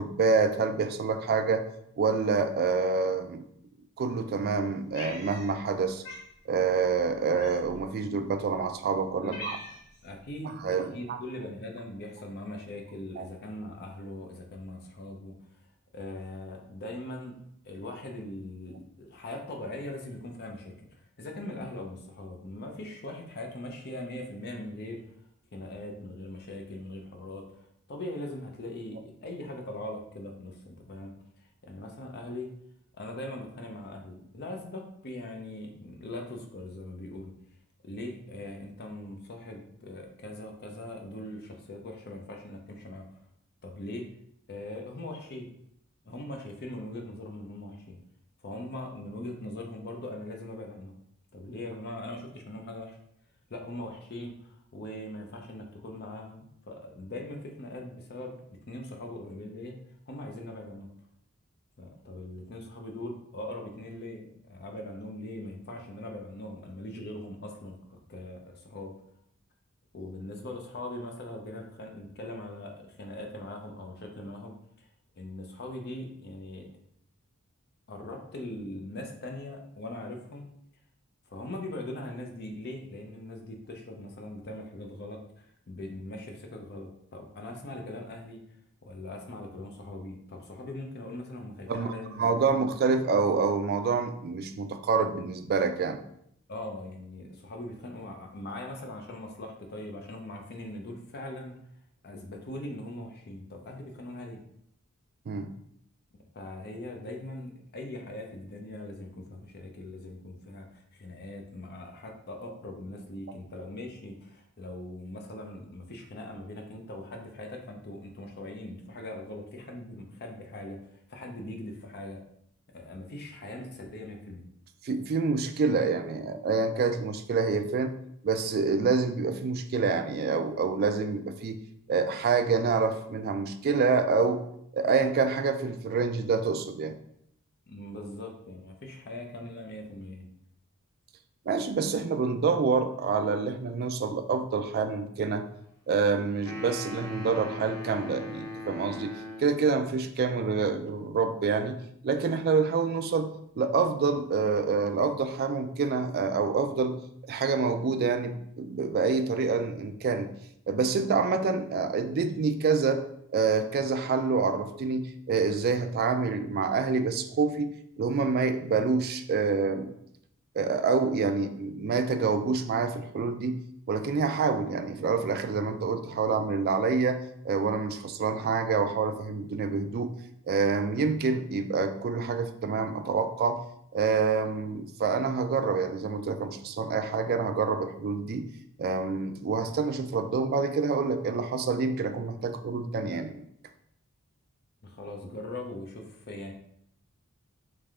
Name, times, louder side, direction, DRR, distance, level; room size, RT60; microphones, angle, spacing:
voice 1, 0.0-1.6 2.0-3.4 4.0-6.0 6.5-9.6 10.6-11.2 13.2-13.3 91.7-91.9 92.2-96.0 105.3-105.5 124.8-127.9 128.2-131.6 131.9-134.5 134.7-136.9 141.5-145.4 145.9-149.1 149.4-151.8 152.0-157.0 157.2-160.3 160.7-163.0 163.3-167.7 168.0-169.9 170.6-173.6 173.9-180.1 180.5-183.6 183.9-188.5 188.8-193.4, right 4 dB, 45° right, 9 dB, 0.3 m, -27 dB
Cat, 4.9-5.8 6.0-6.3 7.3-7.9 8.6-8.7 9.0-10.0, left 1 dB, 75° left, 1.2 m, -41 dB
voice 2, 9.2-9.5 10.0-15.4 15.9-17.4 17.6-20.9 21.2-25.0 25.5-27.5 27.9-31.1 31.6-32.5 32.9-37.3 37.8-43.2 43.6-44.1 44.5-45.5 46.0-48.0 48.4-50.9 51.3-53.0 53.5-59.8 60.1-60.9 61.8-68.9 69.9-74.9 75.2-76.7 77.9-80.5 81.3-88.4 88.8-92.3 96.5-101.5 102.0-104.4 106.1-120.8 121.1-122.2 122.7-124.5 137.7-140.3 194.8-196.5, left 1 dB, 50° left, 3 dB, 0.7 m, -41 dB
sound 1, 146.4-149.8, left 2 dB, 15° left, 0.8 m, -39 dB
3.4 x 3.2 x 3.6 m, 0.72 s
head